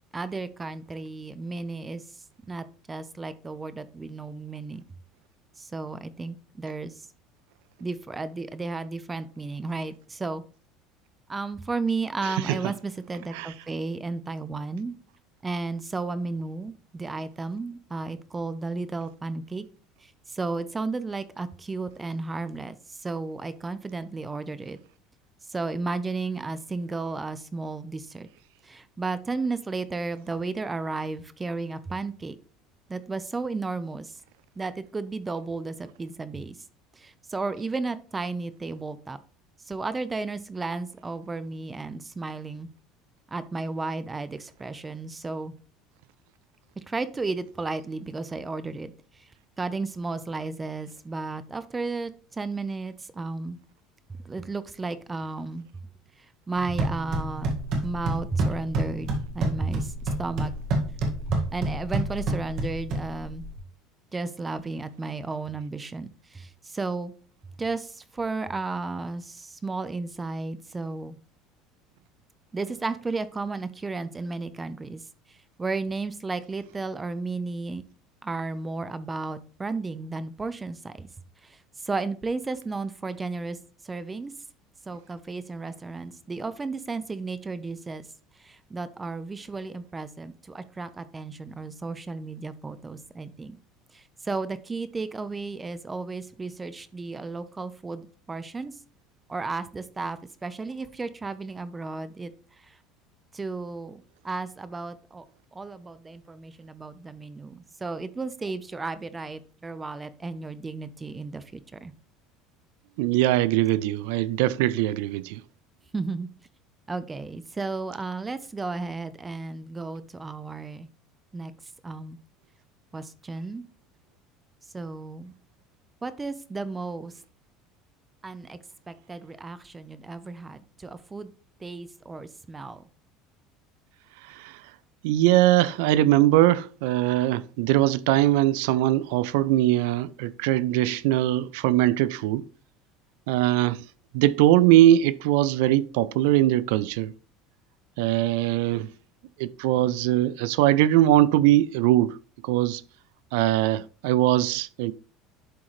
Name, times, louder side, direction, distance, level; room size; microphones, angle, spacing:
voice 1, 0.1-2.0 2.5-4.8 5.6-6.9 7.8-10.4 11.3-14.9 15.4-19.7 20.0-24.8 25.5-28.3 28.6-32.4 32.9-34.2 34.6-36.6 36.9-39.2 39.7-42.7 43.3-45.5 46.8-48.9 49.2-49.3 49.6-53.6 54.1-55.7 56.5-57.6 57.8-60.5 61.3-63.5 64.1-67.1 67.6-71.2 72.5-75.0 75.3-77.8 78.2-81.1 81.4-83.6 83.8-84.3 84.9-88.1 88.4-93.6 93.9-98.8 99.3-102.3 102.7-102.8 103.3-105.2 105.5-111.9 115.9-116.3 116.9-120.9 121.3-121.5 121.8-122.2 122.9-123.6 124.7-125.3 126.0-127.1 128.2-128.6 128.9-131.3 131.6-132.9, right 3 dB, 15° right, 0.5 m, -33 dB
sound 1, 56.6-63.6, right 2 dB, 45° right, 1.7 m, -29 dB
voice 2, 113.0-115.4 134.3-134.6 135.0-142.4 143.3-143.8 144.1-147.1 148.0-148.9 149.4-152.2 152.4-152.8 153.3-154.9, right 14 dB, 85° right, 0.3 m, -21 dB
11.0 x 3.8 x 3.1 m
cardioid pair, 150°, 0 cm